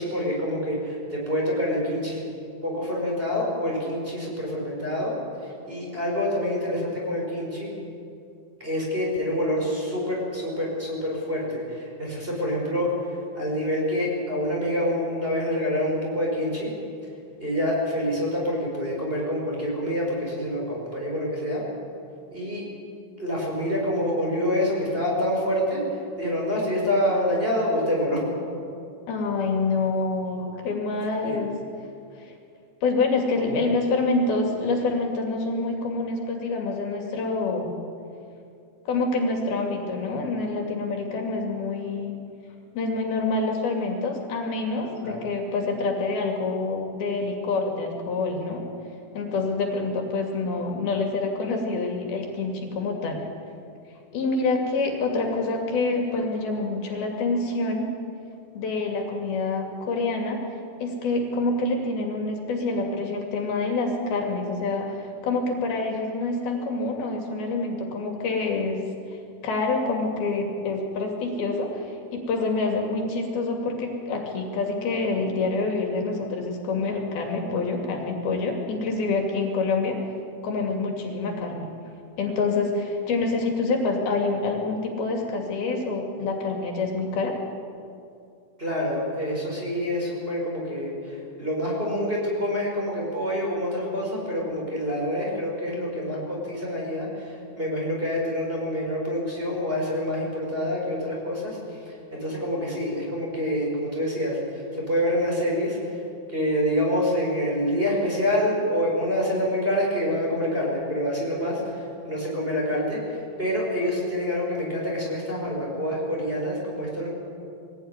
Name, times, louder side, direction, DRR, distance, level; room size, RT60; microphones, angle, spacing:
voice 1, 0.0-2.3 2.6-5.1 5.7-7.7 8.6-12.9 13.3-16.7 17.4-21.6 22.3-22.6 23.2-25.8 26.2-28.2 31.2-31.5 45.0-45.2 88.6-101.6 101.9-105.8 106.3-117.1, equal, 15° right, -4 dB, 5.8 m, -27 dB
voice 2, 29.1-31.6 32.2-32.3 32.8-37.7 38.9-42.2 42.7-48.6 49.1-53.2 54.1-57.9 58.5-60.4 60.8-68.8 69.1-80.0 80.4-81.7 82.2-87.4, left 3 dB, 75° left, 2 dB, 4.3 m, -27 dB
22.5 x 16.5 x 9.7 m, 2.5 s
omnidirectional pair, 4.5 m